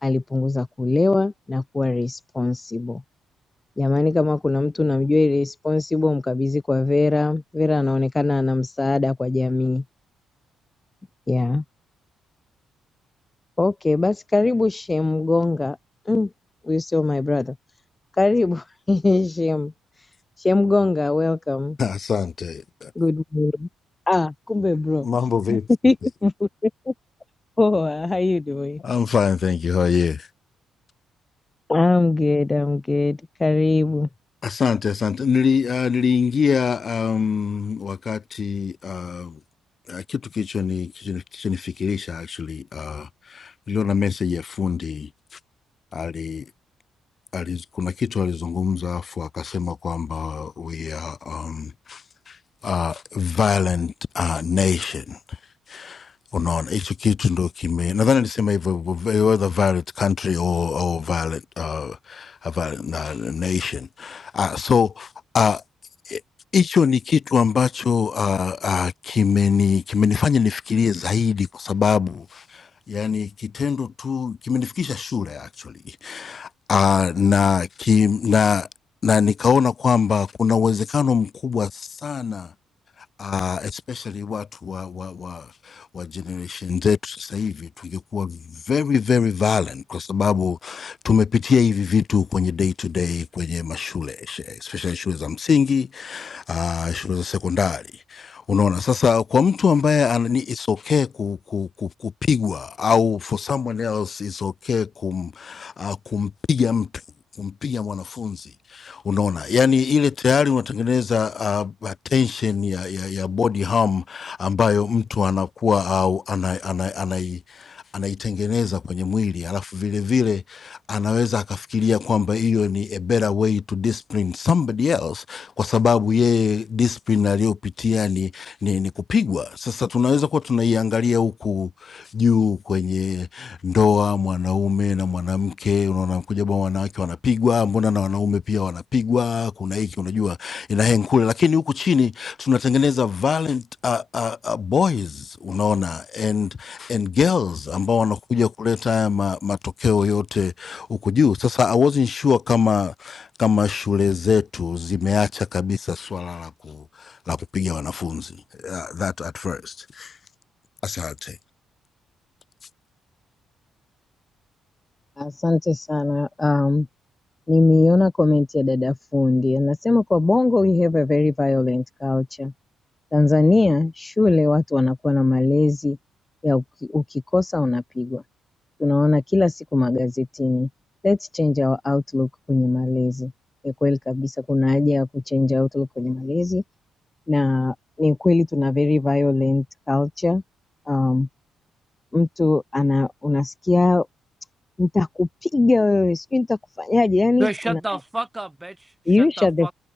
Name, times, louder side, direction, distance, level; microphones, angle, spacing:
voice 1, 0.0-3.0 3.8-9.8 11.3-11.6 13.6-15.8 16.1-16.3 16.6-17.6 18.2-19.7 20.4-21.8 23.0-23.7 24.1-25.1 25.5-25.6 25.8-26.0 26.2-26.9 27.6-28.8 31.7-34.1 165.2-166.9 167.5-172.5 173.1-176.0 176.4-178.2 178.8-180.7 181.0-183.3 183.6-186.6 187.3-190.4 190.9-191.3 192.1-194.1 194.8-197.8 199.1-199.7, left 3 dB, 20° left, 2.2 m, -21 dB
voice 2, 21.8-22.9 25.0-25.7 28.8-30.3 34.4-39.4 39.9-45.1 45.9-46.4 47.3-52.4 52.6-55.4 55.7-65.1 65.3-65.6 66.1-66.2 66.5-78.7 79.0-82.5 83.2-106.9 107.4-160.2 160.8-161.4, left 6 dB, 45° left, 3.0 m, -23 dB
voice 3, 197.4-198.9 199.2-199.7, right 1 dB, 10° right, 4.0 m, -29 dB
cardioid pair, 90°, 0 cm